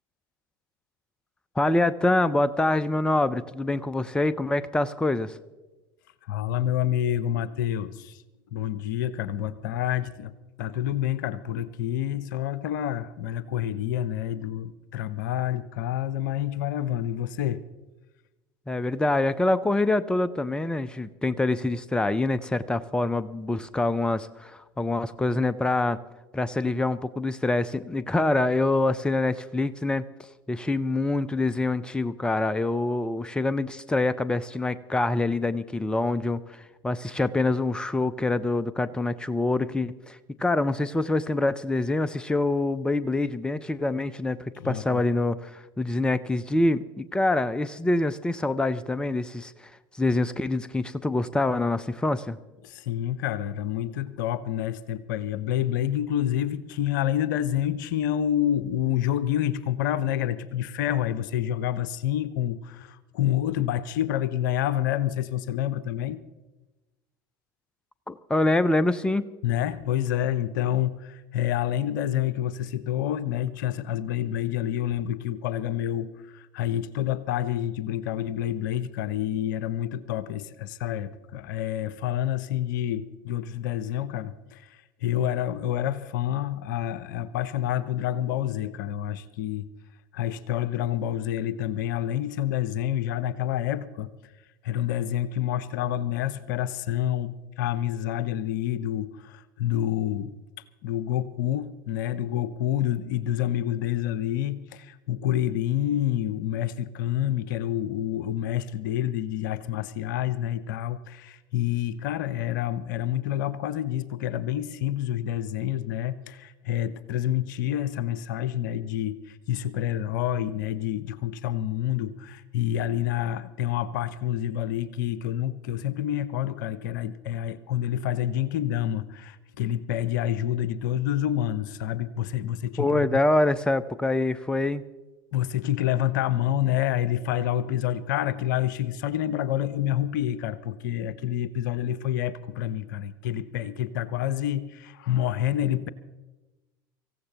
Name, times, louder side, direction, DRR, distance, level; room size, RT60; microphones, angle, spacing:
voice 1, 1.6-5.4 18.7-26.0 26.3-30.0 30.5-44.4 44.6-49.5 50.0-52.4 68.1-69.3 132.8-134.8, left 2 dB, 10° left, 15 dB, 0.6 m, -25 dB
voice 2, 6.2-8.2 8.5-10.3 10.6-17.6 44.5-45.0 52.6-66.2 69.4-89.7 90.1-94.1 94.6-100.3 100.8-133.2 135.3-145.9, left 11 dB, 65° left, 16 dB, 0.7 m, -28 dB
25.0 x 15.5 x 3.0 m, 1.1 s
figure-of-eight pair, 75°, 11 cm